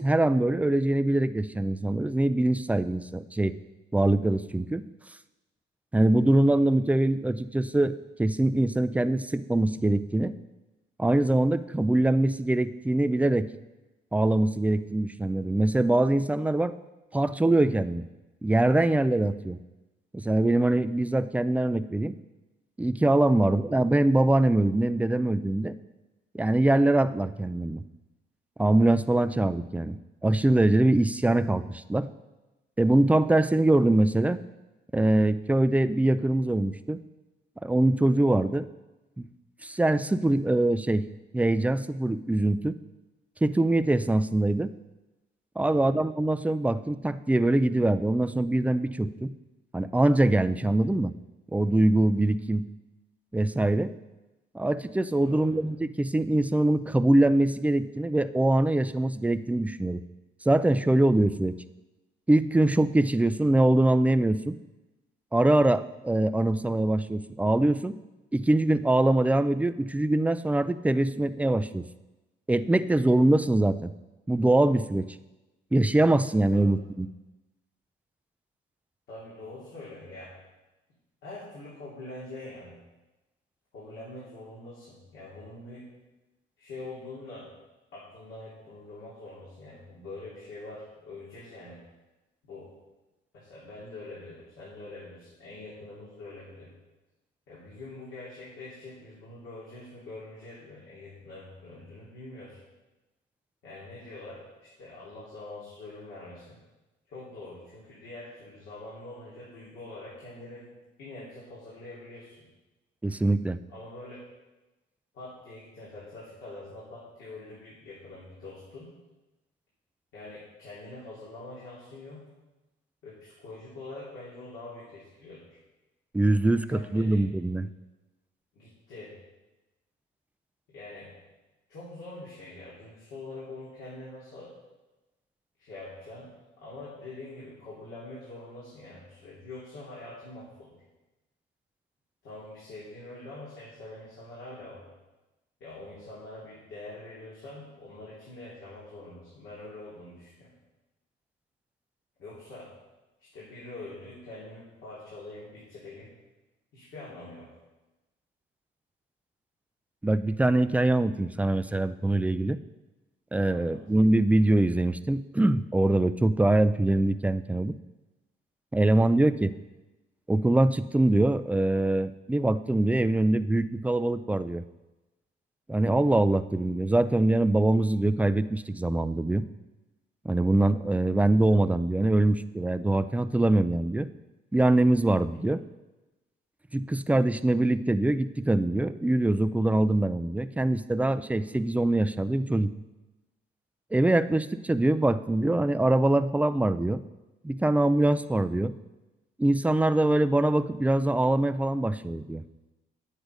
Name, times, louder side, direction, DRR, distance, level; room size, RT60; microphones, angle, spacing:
voice 1, 0.0-3.6 3.9-4.9 5.9-10.3 11.0-13.5 14.1-16.7 17.1-18.1 18.4-19.6 20.1-22.2 22.8-25.7 26.3-27.8 28.6-32.1 32.8-34.4 34.9-37.0 37.6-38.7 39.2-39.3 39.6-41.1 41.3-42.8 43.4-44.7 45.6-49.3 49.7-51.1 51.5-52.7 53.3-53.9 54.5-60.0 60.5-61.6 62.3-64.6 65.3-68.0 68.3-71.8 72.5-73.9 74.3-75.1 75.7-77.1 113.0-113.6 126.1-127.7 160.0-162.6 163.3-167.8 168.7-169.5 170.3-174.6 175.7-179.5 180.2-184.1 184.5-185.6 186.7-192.7 193.9-197.0 197.4-198.7 199.4-202.4, right 1 dB, 5° right, 12 dB, 0.4 m, -23 dB
voice 2, 45.6-45.9 55.2-55.5 76.5-76.7 79.1-80.3 81.2-82.8 83.7-85.8 86.6-87.5 87.9-91.8 92.4-92.7 93.3-96.7 97.5-102.6 103.6-106.6 107.1-112.4 113.7-114.2 115.1-118.9 120.1-122.2 123.0-125.6 126.7-127.2 128.5-129.1 130.7-131.1 131.7-134.5 135.6-140.7 142.2-144.9 145.6-150.5 152.2-152.7 153.2-156.1 156.7-157.5 163.5-163.8, left 2 dB, 80° left, -8 dB, 3.3 m, -44 dB
9.8 x 8.1 x 5.2 m, 1.1 s
cardioid pair, 90°, 20 cm